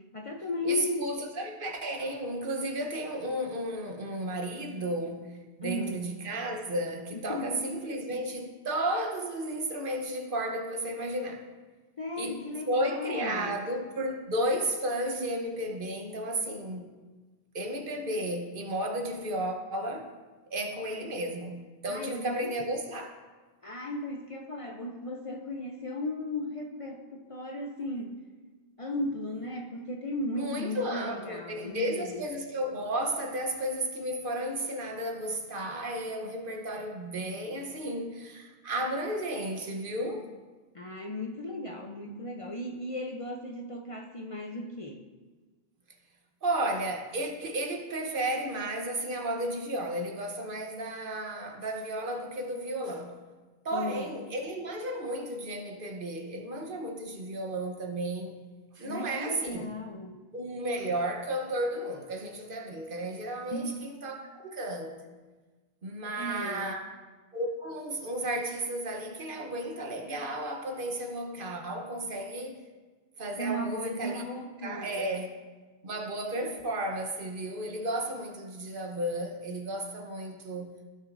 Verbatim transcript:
Até também. Escuto também. Inclusive, eu tenho um, um, um marido dentro Hum. de casa que toca simplesmente todos os instrumentos de corda que você imaginar. Sério, que E foi legal. criado por dois fãs de M P B, então assim, M P B e moda de viola é com ele mesmo. Então eu Ai, tive que aprender a então. gostar. Ah, então isso que eu ia falar, é bom que você conheceu um repertório assim amplo, né? Porque tem muita Muito música amplo, legal, tem desde as muito. coisas que eu gosto até as coisas que me foram ensinadas a gostar, é um repertório bem assim, abrangente, viu? Ai, muito legal, muito legal. E, e ele gosta de tocar assim mais o quê? Olha, ele, ele prefere mais assim a moda de viola, ele gosta mais da, da viola do que do violão. Porém, Hum. ele manja muito de M P B, ele manja muito de violão também. Não Ai, que é assim legal. o melhor cantor do mundo, que a gente até brinca, né? Geralmente quem toca não canta. Mas É. tem uns, uns artistas ali que ele aguenta legal a potência vocal, consegue fazer Tem a uma boa música ali ficar, desenvoltura. é, uma boa performance, viu? Ele gosta muito de Djavan, ele gosta muito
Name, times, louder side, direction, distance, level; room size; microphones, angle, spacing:
voice 1, 0.1-1.0 5.6-6.0 7.1-7.7 12.0-13.6 21.9-22.5 23.6-28.2 28.8-32.3 40.7-45.0 53.7-54.1 58.8-60.2 63.5-63.8 66.1-66.7 73.4-75.1, left 1 dB, 40° left, 0.6 m, -36 dB
voice 2, 0.6-11.4 12.2-12.4 12.7-16.9 17.5-20.1 20.5-23.1 30.3-40.3 46.4-53.2 53.6-58.4 58.7-59.7 60.3-64.2 64.4-65.0 65.8-66.9 67.3-72.6 73.2-74.2 74.6-75.3 75.8-80.7, right 1 dB, 60° right, 1.1 m, -33 dB
15.0 x 6.3 x 2.5 m
omnidirectional pair, 1.0 m